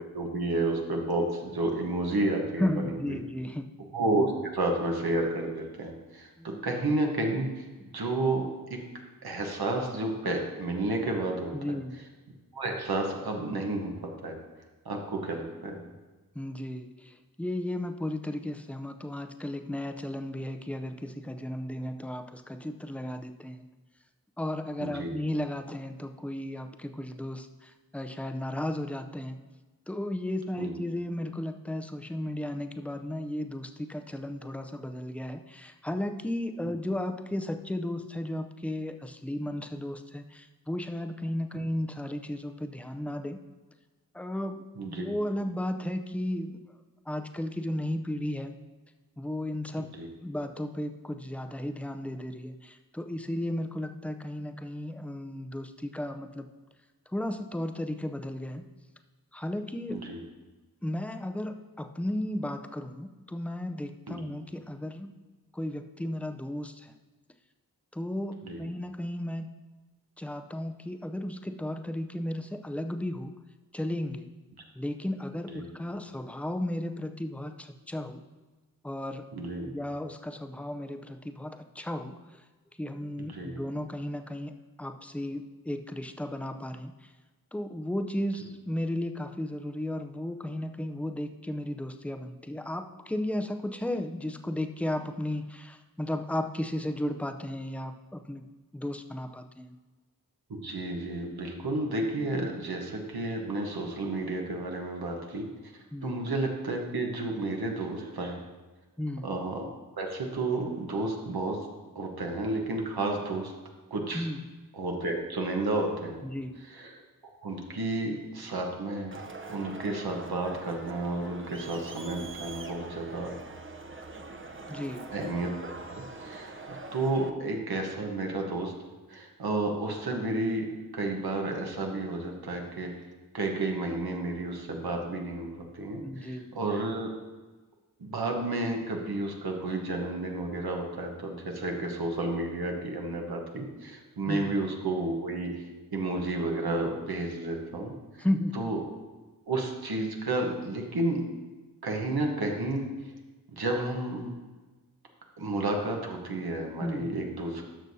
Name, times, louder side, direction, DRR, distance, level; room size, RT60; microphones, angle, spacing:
voice 1, 0.1-3.2 3.9-7.7 7.9-8.8 9.2-11.8 12.5-14.4 14.8-15.9 24.8-25.1 30.6-30.7 44.8-45.1 49.9-50.1 59.9-60.2 64.1-64.2 68.4-68.6 75.5-75.7 79.3-79.7 83.2-83.6 100.5-105.5 106.0-108.4 109.2-109.7 110.0-111.6 111.9-113.5 113.9-114.3 114.7-116.2 116.7-117.0 117.4-119.1 119.5-123.3 125.1-125.5 125.9-128.7 129.1-130.7 130.9-132.9 133.3-135.5 135.7-137.1 138.0-145.6 145.9-148.3 148.5-148.8 149.5-151.2 151.8-152.9 153.5-154.3 155.4-157.6, right 2 dB, 80° right, 1 dB, 1.2 m, -31 dB
voice 2, 2.6-3.7 6.4-6.6 11.5-12.0 16.3-23.7 24.4-29.4 29.9-43.4 44.1-46.6 47.1-48.6 49.2-49.9 50.2-56.5 57.1-58.6 59.3-60.0 60.8-65.2 65.5-66.9 67.9-69.5 70.2-73.3 73.7-74.3 74.8-78.2 78.8-79.3 79.7-82.4 82.8-84.5 84.8-87.1 87.5-98.5 98.7-99.8 105.9-106.1 109.0-109.3 114.1-114.4 116.2-116.6 124.7-125.1 136.0-136.5 144.3-144.5 148.2-148.6 156.8-157.1, left 1 dB, 5° left, 7 dB, 0.5 m, -34 dB
Crowd, 119.1-127.3, right 3 dB, 35° right, 0.7 m, -43 dB
12.0 x 6.2 x 2.7 m, 1.2 s
wide cardioid pair, 55°, 37 cm